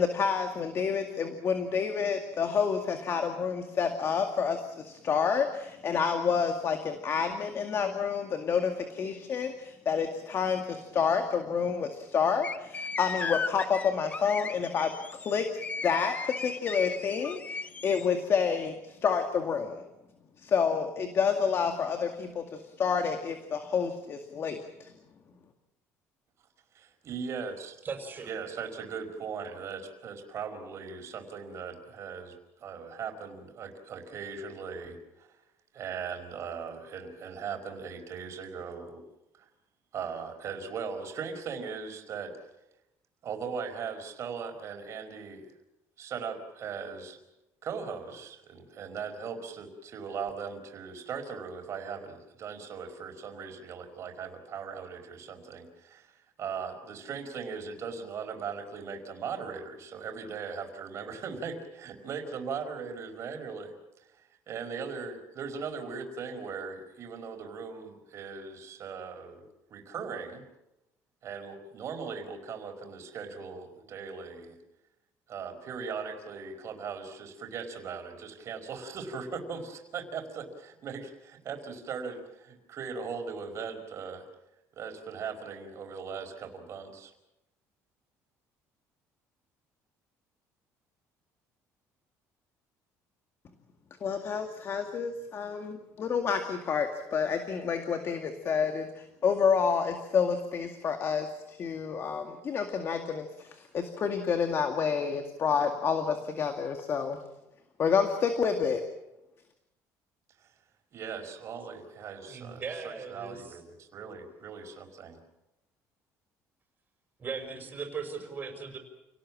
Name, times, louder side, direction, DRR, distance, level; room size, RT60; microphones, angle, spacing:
voice 1, 0.0-19.8 20.4-24.9 94.0-107.2 107.8-108.8, left 6 dB, 40° left, 5 dB, 2.1 m, -29 dB
sound 1, 12.4-18.1, left 5 dB, 25° left, 1.2 m, -36 dB
voice 2, 26.7-27.8 28.2-32.3 32.6-35.0 35.7-39.0 39.9-42.4 43.2-45.5 46.0-47.2 47.6-56.1 56.4-63.7 64.5-70.4 71.2-74.6 75.3-84.2 84.8-87.1 110.9-115.2, right 6 dB, 50° right, 5 dB, 5.0 m, -39 dB
voice 3, 27.8-28.3 112.3-113.6 117.2-118.8, right 5 dB, 30° right, 4 dB, 5.8 m, -38 dB
29.0 x 18.5 x 7.5 m, 0.93 s
cardioid pair, 130°, 6 cm